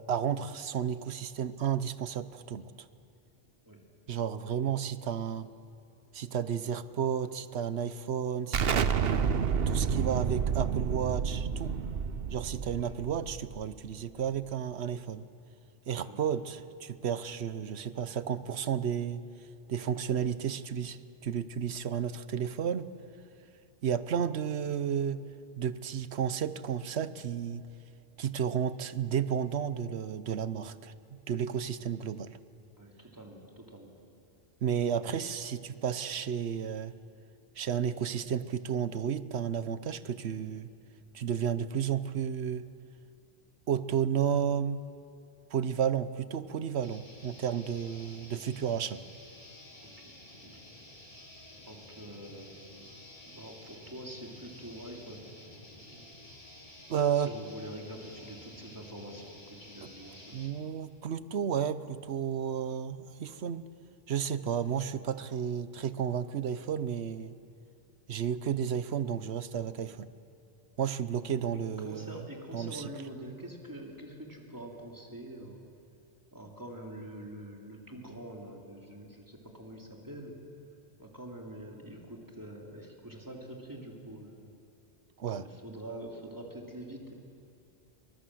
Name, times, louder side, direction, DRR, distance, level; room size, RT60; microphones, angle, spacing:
voice 1, 0.0-2.7 4.1-5.5 6.1-8.9 9.7-11.8 12.3-15.2 15.9-19.2 19.7-22.9 23.8-25.2 25.6-27.6 28.2-30.9 31.3-32.3 34.6-36.9 37.6-40.7 41.1-42.7 43.7-44.8 45.5-49.0 56.9-57.3 60.3-63.7 64.1-67.4 68.1-70.1 70.8-72.2 72.5-72.9 85.2-85.5, right 8 dB, 85° right, 14 dB, 1.1 m, -32 dB
Explosion, 8.5-14.0, right 6 dB, 70° right, 1.0 m, -30 dB
voice 2, 32.8-33.9 49.8-50.7 51.6-55.3 55.9-56.1 57.1-60.4 71.5-75.6 76.3-80.4 81.0-84.5 85.3-87.1, right 1 dB, 20° right, -1 dB, 3.2 m, -45 dB
sound 1, 46.8-60.5, left 1 dB, 45° left, 4.3 m, -51 dB
23.0 x 20.5 x 7.8 m, 2.6 s
omnidirectional pair, 1.1 m